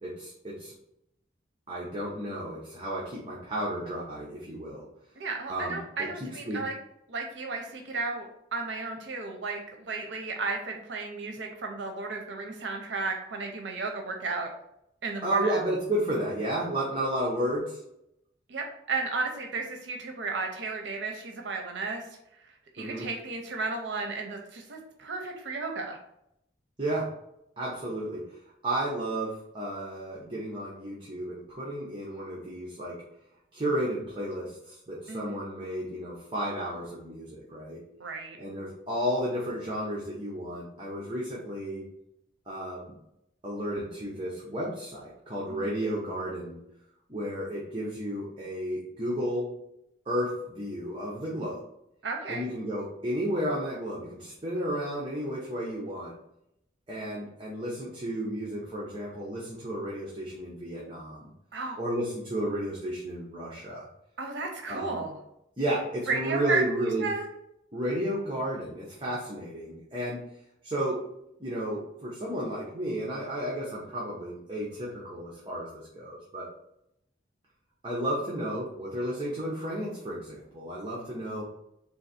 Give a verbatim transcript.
It's it's I don't know, it's how I keep my powder dry, if you will. Yeah, well, I know Um, I know it what you keeps mean. I me like like you, I seek it out on my own too. Like lately, I've been playing music from the Lord of the Rings soundtrack when I do my yoga workout in the Oh, yeah, morning. but it's good for that, yeah? Lot not a lot of words? Yep, and honestly, there's this YouTuber, uh, Taylor Davis, she's a violinist. You could Mhm. take the instrumental one, and that's just that's perfect for yoga. Yeah, absolutely. I love, uh, getting on YouTube and putting in one of these, like, curated playlists that Mhm. someone made, you know, five hours of music, right? Right. And there's all the different genres that you want. I was recently, um, alerted to this website called Mhm. Radio Garden, where it gives you a Google Earth view of the globe, and you Okay. can go anywhere on that globe. You can spin it around any which way you want and and listen to music, for example, listen to a radio station in Vietnam Oh. or listen to a radio station in Russia. Oh, that's Um, cool. yeah, it's Radio really, Garden, you really said? Radio Garden, it's fascinating, and so, you know, for someone like me, and I I I guess I'm probably atypical as far as this goes, but I love to know what they're listening to in France, for example. I love to know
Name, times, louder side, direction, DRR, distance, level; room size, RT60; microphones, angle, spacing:
voice 1, 0.0-0.7 1.7-4.8 5.5-6.6 15.2-17.8 22.8-23.1 26.8-27.1 27.6-28.4 28.6-33.0 33.5-37.8 38.4-41.8 42.5-42.9 43.4-46.6 47.1-49.5 50.1-51.6 52.3-56.1 56.9-61.3 61.8-63.9 64.7-65.0 65.6-67.1 67.7-70.2 70.6-71.0 71.4-76.5 77.8-81.5, right 1 dB, 30° right, -6 dB, 0.7 m, -32 dB
voice 2, 5.2-6.7 7.1-14.5 15.0-15.6 18.5-22.1 22.7-26.0 35.1-35.4 38.0-38.4 45.5-45.7 52.0-52.5 61.5-61.8 64.2-65.2 66.1-67.3, right 3 dB, 80° right, 3 dB, 0.6 m, -33 dB
3.9 x 2.6 x 4.0 m, 0.80 s
head